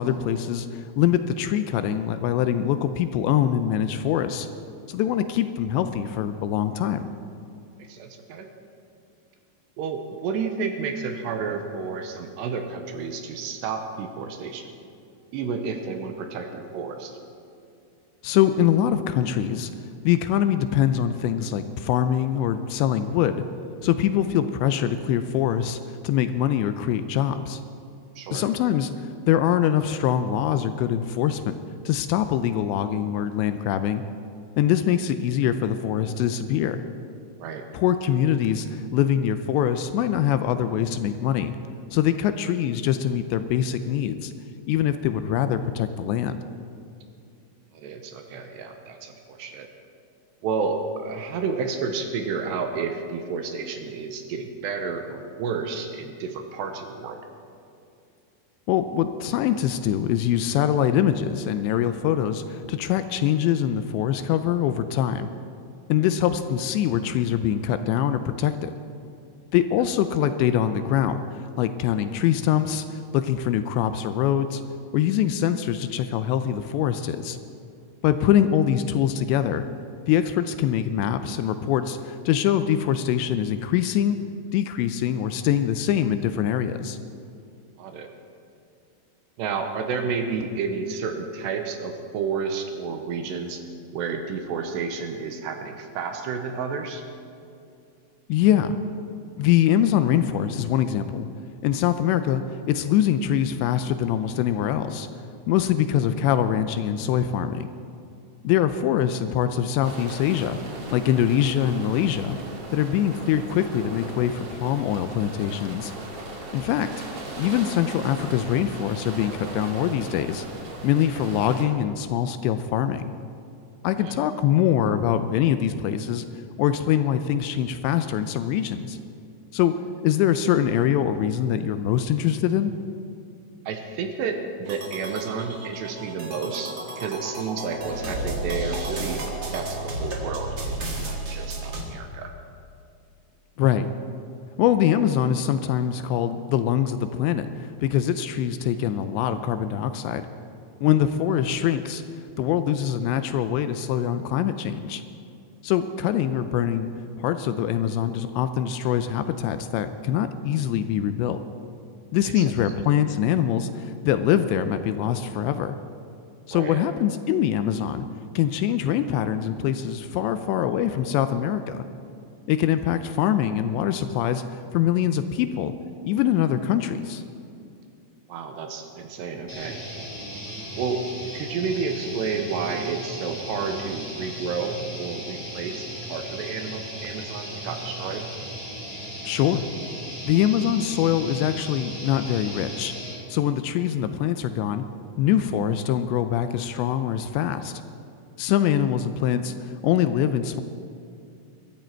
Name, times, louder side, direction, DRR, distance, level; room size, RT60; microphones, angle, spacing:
voice 1, 0.0-4.5 4.9-7.1 18.2-19.7 20.0-23.4 23.8-25.8 26.0-27.6 28.3-31.6 31.9-34.0 34.6-36.8 37.7-41.5 41.9-44.3 44.7-46.4 58.7-65.3 65.9-68.8 69.5-71.2 71.6-74.6 74.9-77.4 78.0-79.6 80.1-84.2 84.5-87.0 98.3-98.8 99.4-101.3 101.6-105.1 105.5-107.7 108.4-110.6 110.9-112.4 112.7-115.9 116.5-120.4 120.8-123.1 123.8-126.2 126.6-129.0 129.5-129.8 130.0-132.7 143.6-143.9 144.6-150.3 150.8-152.0 152.4-155.0 155.6-156.9 157.2-161.4 162.1-165.8 166.5-168.1 168.4-171.9 172.5-175.7 176.0-177.2 189.2-189.6 190.2-192.9 193.3-194.9 195.2-197.8 198.4-200.6, left 10 dB, 80° left, 10 dB, 2.7 m, -23 dB
voice 2, 7.8-8.5 9.8-14.7 15.3-17.2 28.2-28.5 37.4-37.7 47.7-49.7 50.4-57.2 66.0-66.2 87.8-88.1 89.4-93.6 93.9-97.0 124.0-124.2 133.7-139.2 139.5-142.3 151.0-151.1 162.2-162.6 166.5-166.9 178.3-179.8 180.8-181.0 181.3-188.3, right 5 dB, 75° right, 5 dB, 2.9 m, -31 dB
sound 1, 109.8-121.6, right 2 dB, 40° right, 2.8 m, -38 dB
sound 2, 134.6-141.8, right 1 dB, 60° right, 1.2 m, -32 dB
sound 3, 179.5-193.2, equal, 5° right, 2.8 m, -37 dB
22.5 x 13.0 x 4.6 m, 2.6 s
omnidirectional pair, 5.4 m